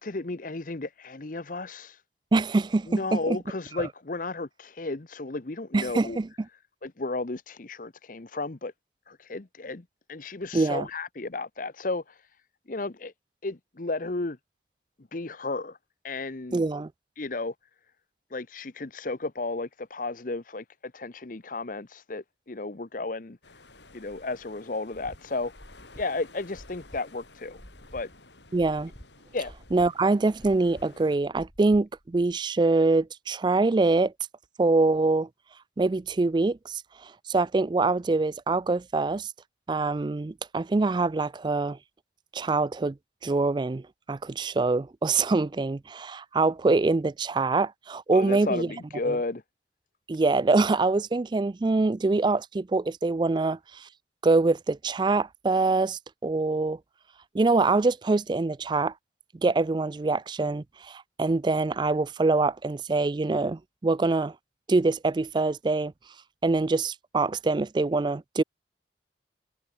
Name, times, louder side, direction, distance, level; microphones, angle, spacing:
voice 1, 0.0-2.0 2.9-6.2 6.8-8.7 9.1-12.0 12.7-13.1 13.4-14.4 15.0-15.8 16.0-16.6 17.2-17.5 18.3-23.4 23.9-25.5 26.0-27.6 27.9-28.1 29.3-29.5 48.1-49.4, left 3 dB, 50° left, 0.9 m, -33 dB
voice 2, 2.3-3.4 3.8-3.9 5.7-6.3 10.5-10.9 16.5-16.9 28.5-28.9 29.7-34.1 34.6-35.3 35.8-39.3 39.7-41.8 42.3-43.0 43.2-43.8 44.1-48.7 49.1-49.2 50.1-53.9 54.2-56.8 57.3-58.9 59.4-64.3 64.7-65.9 66.4-68.4, right 3 dB, 25° right, 0.3 m, -24 dB
sound 1, 23.4-31.2, left 3 dB, 80° left, 7.9 m, -54 dB
sound 2, 24.9-32.3, equal, 25° left, 5.3 m, -51 dB
head